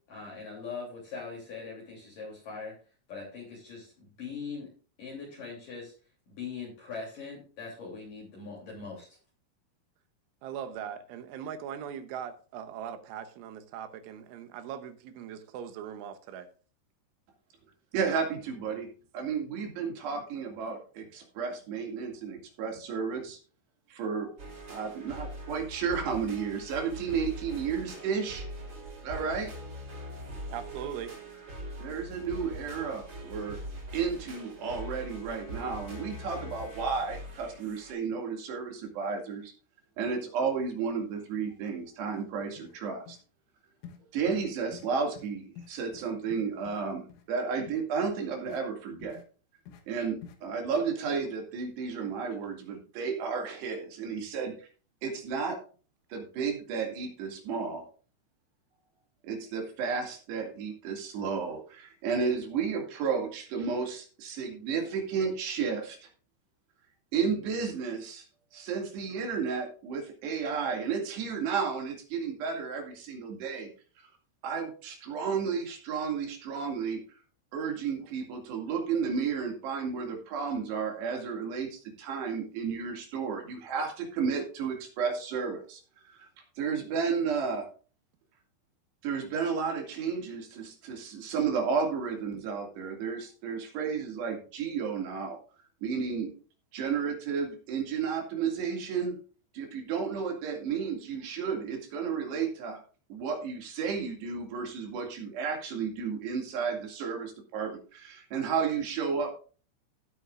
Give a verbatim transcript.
Uh, and I love what Sally said. Everything she said was fire. But I think it's just being in the trenches, being present. That's what we need the, mo- the most. I love that. And and Michael, I know you've got uh, a lot of passion on this topic, and, and I'd love it if you can just close the room off today. Yeah, happy to, buddy. I mean, we've been talking about express maintenance and express service for I'm not quite sure how many years, seventeen, eighteen years-ish. Is that right? Absolutely. There's a new era we're into already right now. And we talk about why customers say no to service advisors. And it's always one of the three things: time, price, or trust. Danny Zeslowski said something um, that I did, I don't think I would ever forget. And I'd love to tell you that they, these are my words, but they are his. And he said, it's not the big that eat the small. It's the fast that eat the slow. And as we approach the most significant shift in business since the internet with A I, and it's here now and it's getting better every single day, I'm strongly, strongly, strongly urging people to look in the mirror and find where the problems are as it relates to time in your store. You have to commit to express service. There's been uh, there's been a lot of changes to, to some of the algorithms out there. There's there's phrases like GEO now, meaning generative engine optimization. If you don't know what that means, you should. It's going to relate to what you say you do versus what you actually do inside the service department, and how you show up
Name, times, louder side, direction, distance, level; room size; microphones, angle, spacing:
voice 1, 0.1-2.7 3.1-4.7 5.0-5.9 6.3-9.1, left 5 dB, 45° left, 4.2 m, -41 dB
voice 2, 10.4-16.5 30.5-31.1, right 9 dB, 80° right, 3.4 m, -40 dB
voice 3, 17.9-23.4 23.9-24.3 24.7-28.5 29.0-29.5 31.8-33.6 33.9-39.5 40.0-43.2 44.1-49.2 49.9-54.7 55.0-55.6 56.1-57.8 59.2-66.0 67.1-68.3 68.5-73.7 74.4-77.0 77.5-86.3 86.6-87.7 89.0-95.4 95.8-96.3 96.7-99.2 99.5-102.8 103.1-109.3, right 6 dB, 65° right, 4.2 m, -32 dB
sound 1, 24.4-37.9, right 1 dB, 25° right, 4.2 m, -42 dB
Bowed string instrument, 34.6-37.7, left 2 dB, 30° left, 2.3 m, -54 dB
sound 2, 41.6-41.7 42.1-42.3 42.6-42.8 43.1-43.2 43.8-44.0 44.3-44.5 44.7-44.9 45.2-45.3 45.6-46.8 47.1-47.3 47.7-47.8 48.5-48.6 49.0-49.3 49.7-49.8 50.2-50.4, left 8 dB, 80° left, 3.7 m, -48 dB
17.0 x 8.3 x 2.5 m
omnidirectional pair, 5.6 m